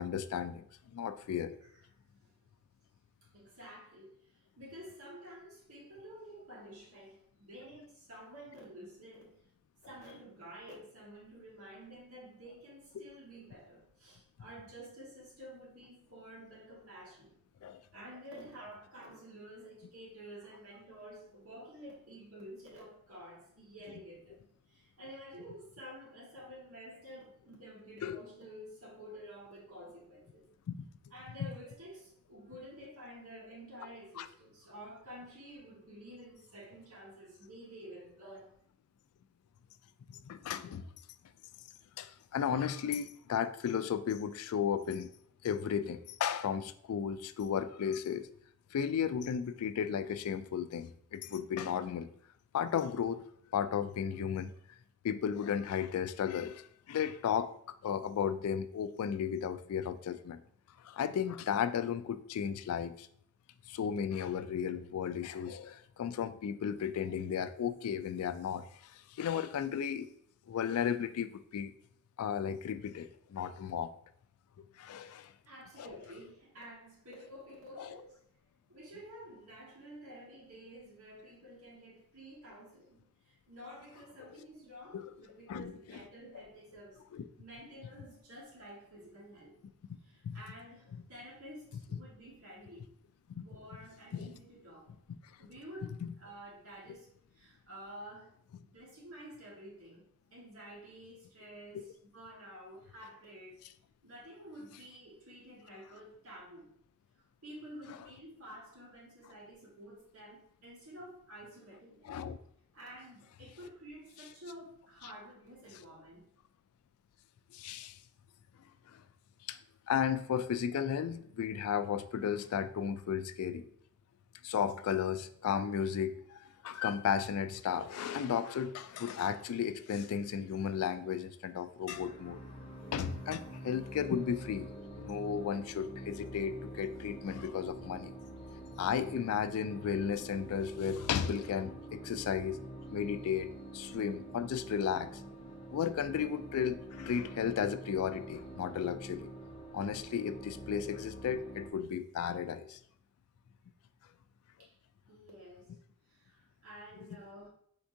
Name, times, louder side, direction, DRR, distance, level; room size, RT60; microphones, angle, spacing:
voice 1, 0.0-1.6 17.6-17.8 28.0-28.2 30.7-30.9 31.4-31.5 34.2-34.3 40.1-40.9 42.0-45.1 45.4-48.3 48.7-52.1 52.5-53.2 53.5-54.5 55.0-60.4 60.8-63.1 63.7-68.6 68.9-70.1 70.5-71.7 72.2-73.9 74.6-75.3 75.8-75.9 77.8-77.9 84.9-85.1 85.5-85.7 87.1-87.3 90.2-90.4 90.9-91.0 93.3-93.4 94.1-94.3 95.1-95.2 96.0-96.1 96.9-97.0 101.7-101.8 112.0-112.4 117.5-118.0 119.5-119.6 119.9-123.6 124.4-132.4 132.9-134.7 135.0-138.1 138.8-142.6 142.9-145.2 145.7-149.3 149.7-152.8 157.0-157.2, left 8 dB, 85° left, 12 dB, 0.3 m, -34 dB
voice 2, 3.3-4.1 4.6-9.4 9.9-17.4 17.9-30.4 31.1-38.5 75.0-75.1 75.4-78.2 78.7-87.0 87.4-89.5 90.0-92.9 93.4-94.9 95.4-98.3 98.6-100.0 100.3-103.6 104.0-106.7 107.4-112.1 112.7-116.3 154.6-154.7 155.1-155.7 156.1-157.5, equal, 80° right, -3 dB, 1.6 m, -51 dB
sound 1, 131.9-151.7, right 1 dB, 25° left, 0.5 m, -46 dB
4.6 x 3.6 x 2.6 m, 0.67 s
head